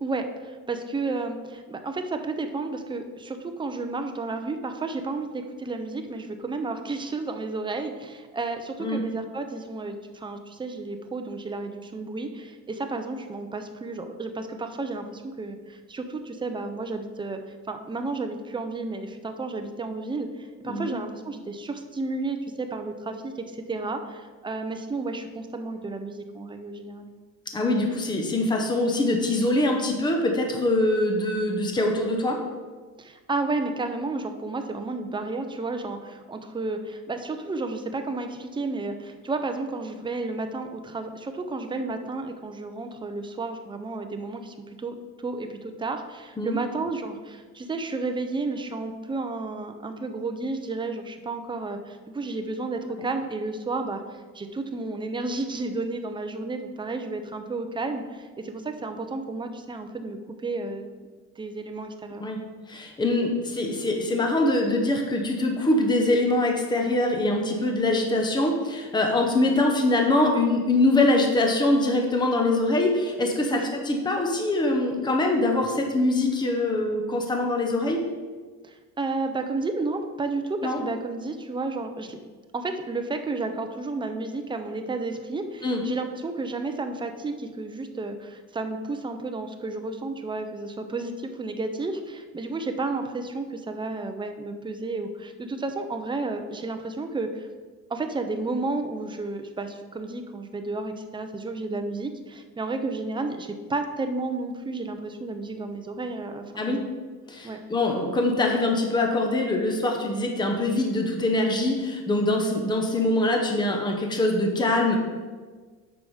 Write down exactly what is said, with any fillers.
Ouais, parce que, heu, bah, en fait, ça peut dépendre parce que surtout quand je marche dans la rue, parfois j'ai pas envie d'écouter de la musique, mais je veux quand même avoir quelque chose dans mes oreilles. Heu, surtout que mes Mmh. AirPods, ils ont, heu, tu enfin, tu sais, j'ai les pros, donc j'ai la réduction de bruit et ça, par exemple, je m'en passe plus, genre, j parce que parfois j'ai l'impression que surtout, tu sais, bah, moi j'habite, heu, enfin, maintenant j'habite plus en ville, mais il fut un temps, j'habitais en ville. Parfois, j'ai Mmh. l'impression que j'étais surstimulée, tu sais, par le trafic et cetera. Heu, mais sinon, ouais, je suis constamment avec de la musique en règle générale. Ah oui, du coup, c'est c'est une façon aussi de t'isoler un petit peu, peut-être, heu, de de ce qu'il y a autour de toi? Ah ouais, mais carrément, genre pour moi, c'est vraiment une barrière, tu vois? Genre entre, heu, bah, surtout, genre, je sais pas comment expliquer, mais, heu, tu vois, par exemple, quand je vais le matin au travail, surtout quand je vais le matin et quand je rentre, le soir, genre vraiment, heu, des moments qui sont plutôt tôt et plutôt tard. Le Mmh. matin, genre, tu sais, je suis réveillée, mais je suis un peu un un peu groggy, je dirais, genre, je suis pas encore, heu du coup, j'ai besoin d'être au D'accord. calme et le soir, bah, j'ai toute mon énergie que j'ai donnée dans ma journée, donc pareil, je vais être un peu au calme et c'est pour ça que c'est important pour moi, tu sais, un peu de me couper, heu, des éléments extérieurs. Oui. Et mmh, c'est c'est c'est marrant de de dire que tu te coupes des éléments extérieurs et un petit peu de l'agitation, heu, en te mettant finalement une une nouvelle agitation directement dans les oreilles. Est-ce que ça te fatigue pas aussi, hem, quand même d'avoir cette musique, heu, constamment dans les oreilles? Heu, bah, comme dit, non, pas du tout parce que, bah, Non? comme dit, tu vois, genre, je l'ai en fait, le fait que j'accorde toujours ma musique à mon état d'esprit, j'ai Mmh. l'impression que jamais ça me fatigue et que juste, heu, ça me pousse un peu dans ce que je ressens, tu vois? Que ce soit positif ou négatif. Mais du coup, j'ai pas l'impression que ça va, heu, ouais, me peser ou de toute façon, en vrai, heu, j'ai l'impression que en fait, il y a des moments où je je passe comme dit, quand je vais dehors et cetera, c'est sûr que j'ai de la musique, mais en règle générale, j'ai pas tellement non plus, j'ai l'impression, de la musique dans mes oreilles, heu, Ah enfin, oui? ouais. Bon, comme tu arrives un petit peu accordé, le le soir, tu disais que tu es un peu vide de toute énergie, donc dans ce dans ces moments-là, tu mets un un quelque chose de calme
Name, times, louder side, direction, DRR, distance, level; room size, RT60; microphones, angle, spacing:
voice 1, 0.0-17.4 17.7-27.1 33.0-60.9 61.4-62.3 73.5-73.7 78.6-82.2 82.5-97.5 97.9-107.0 107.4-107.6, right 3 dB, 15° right, 6 dB, 0.5 m, -32 dB
voice 2, 20.6-21.0 27.5-32.4 46.4-46.6 62.2-62.4 62.7-73.6 73.9-78.0 80.6-80.8 85.6-85.8 106.6-106.8 107.3-115.0, left 2 dB, 15° left, 2 dB, 0.8 m, -23 dB
8.0 x 4.9 x 5.5 m, 1.4 s
cardioid pair, 160°, 34 cm